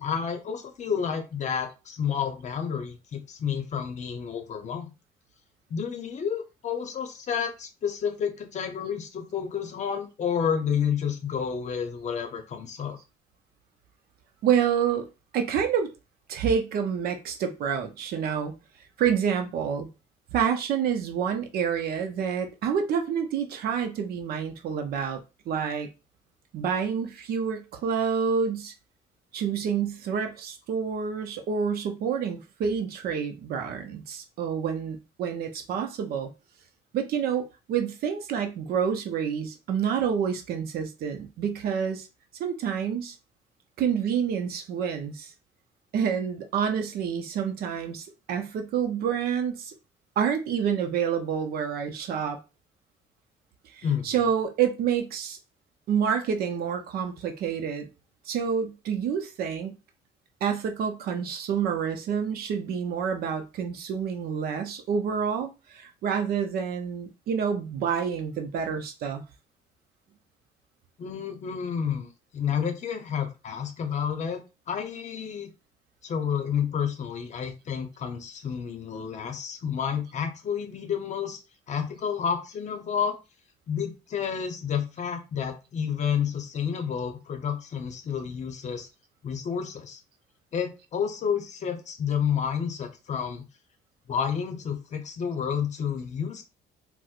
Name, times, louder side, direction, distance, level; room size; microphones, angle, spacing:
voice 1, 0.0-4.9 5.7-13.0 53.8-54.2 71.0-74.4 74.7-75.5 76.0-81.4 81.7-83.2 83.7-88.9 89.2-90.0 90.5-93.4 94.1-96.4, left 7 dB, 45° left, 0.7 m, -30 dB
voice 2, 14.4-15.1 15.3-15.9 16.3-18.5 19.0-19.9 20.3-25.2 25.5-25.9 26.5-28.7 29.3-36.3 36.9-42.1 42.4-43.2 43.8-45.3 45.9-49.7 50.2-52.4 53.7-55.4 55.9-57.9 58.3-59.7 60.4-69.2, right 7 dB, 65° right, 0.6 m, -28 dB
4.3 x 2.1 x 2.4 m
cardioid pair, 110°, 17 cm